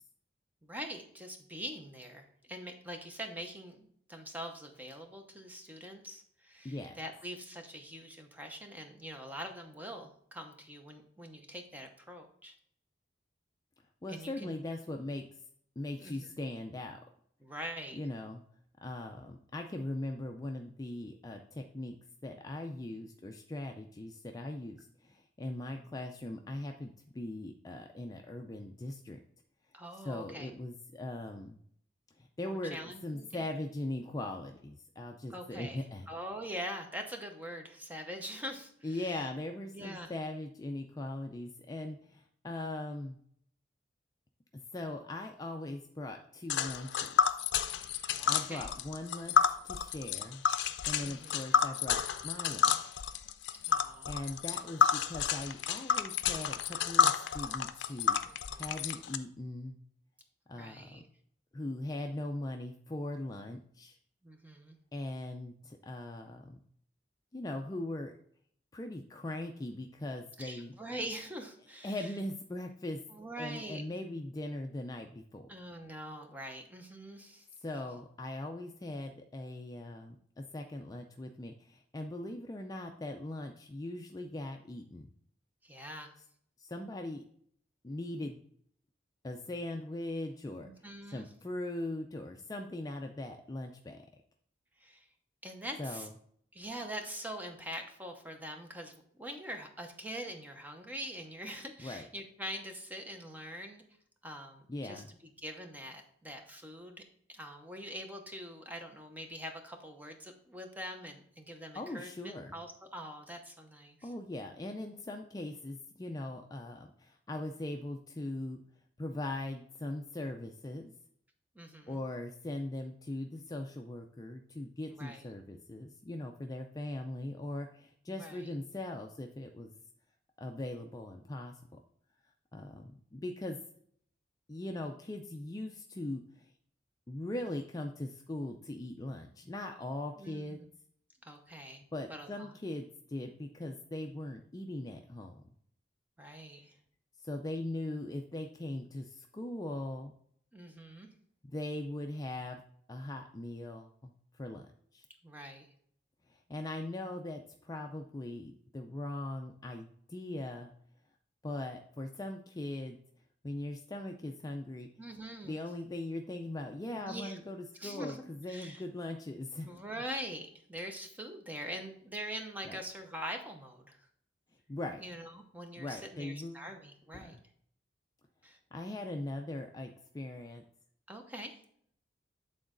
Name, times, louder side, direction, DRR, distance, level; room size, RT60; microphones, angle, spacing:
voice 1, 0.6-12.5 14.1-14.5 16.0-16.3 17.4-18.0 29.7-30.5 32.4-33.5 35.3-39.2 39.7-40.1 48.1-48.7 51.0-51.4 53.7-54.2 58.2-58.7 60.5-61.0 64.2-64.8 70.4-72.1 73.1-73.8 75.5-77.5 85.6-86.1 90.6-91.2 94.8-95.1 95.4-96.1 96.5-103.8 104.2-105.0 105.4-107.0 107.3-114.1 121.5-122.0 125.0-125.2 128.1-128.5 140.2-140.7 141.2-141.8 142.1-142.6 146.2-146.7 150.5-151.1 155.2-155.7 165.0-165.6 166.9-167.4 167.8-168.8 169.6-174.1 175.0-177.4 178.4-178.6 181.1-181.6, equal, 10° right, 4 dB, 0.8 m, -44 dB
voice 2, 6.6-7.0 14.0-15.3 15.8-17.0 18.0-18.4 18.8-22.0 22.2-29.2 30.0-31.6 32.2-36.1 38.8-43.2 44.5-47.1 48.2-50.4 50.9-53.1 54.1-58.2 58.6-59.8 60.5-61.0 61.5-64.0 64.9-66.6 67.3-68.1 68.7-70.7 71.8-73.0 73.4-75.5 77.6-85.1 86.6-87.2 87.8-88.4 89.2-90.7 91.1-94.1 95.8-96.1 101.8-102.1 104.7-105.1 111.7-112.5 114.0-118.6 119.0-120.9 121.9-129.7 130.4-131.8 132.5-133.6 134.5-136.5 137.1-140.6 141.9-145.4 147.2-150.1 151.5-152.6 152.9-154.7 154.9-155.1 156.3-160.7 161.4-163.0 163.4-164.9 165.4-169.7 172.6-172.8 174.7-175.0 175.8-176.6 177.1-177.4 178.7-180.6, left 1 dB, 20° left, 3 dB, 0.4 m, -40 dB
Tick, 46.5-59.2, left 7 dB, 80° left, 0.4 m, -30 dB
8.6 x 3.9 x 3.8 m, 0.64 s
head